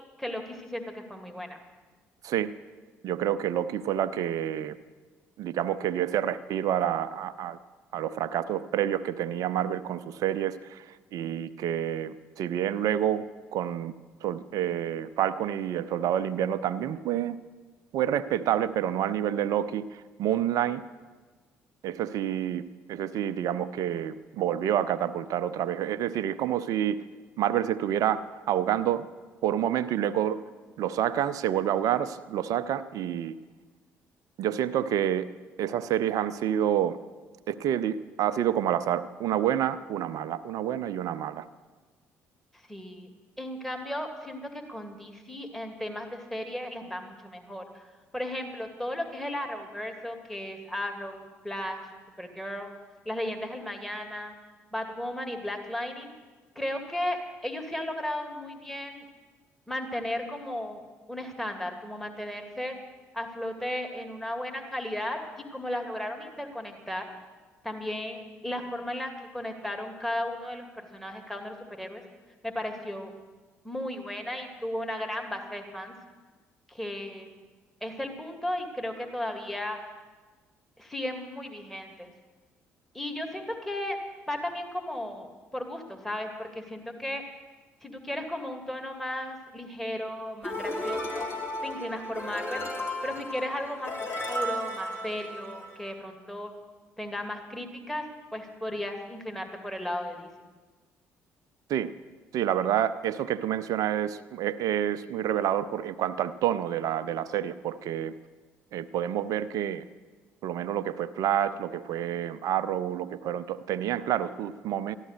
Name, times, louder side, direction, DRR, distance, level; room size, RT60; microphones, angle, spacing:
voice 1, 0.0-1.6 42.5-43.1 43.4-47.8 48.1-51.8 52.2-52.7 53.1-54.4 54.7-56.2 56.6-59.0 59.7-60.8 61.1-62.8 63.1-67.1 67.6-72.0 72.4-73.1 73.6-75.9 76.7-77.3 77.8-79.8 80.8-82.1 82.9-84.0 84.3-87.2 87.8-91.3 91.6-92.6 93.0-96.5 97.0-98.0 98.3-100.3, left 1 dB, 5° left, 3 dB, 2.1 m, -35 dB
voice 2, 3.0-4.8 5.4-7.6 7.9-13.2 13.5-13.9 14.2-17.4 17.9-20.8 21.8-22.6 22.9-27.0 27.4-29.1 29.4-30.4 30.8-33.4 34.4-35.3 35.6-37.0 37.5-41.5 101.7-101.9 102.3-108.1 108.7-109.9 110.4-115.0, right 10 dB, 60° right, 15 dB, 0.6 m, -28 dB
sound 1, 90.4-95.9, left 1 dB, 35° left, 3.3 m, -34 dB
14.0 x 12.5 x 6.5 m, 1.3 s
figure-of-eight pair, 50°, 7 cm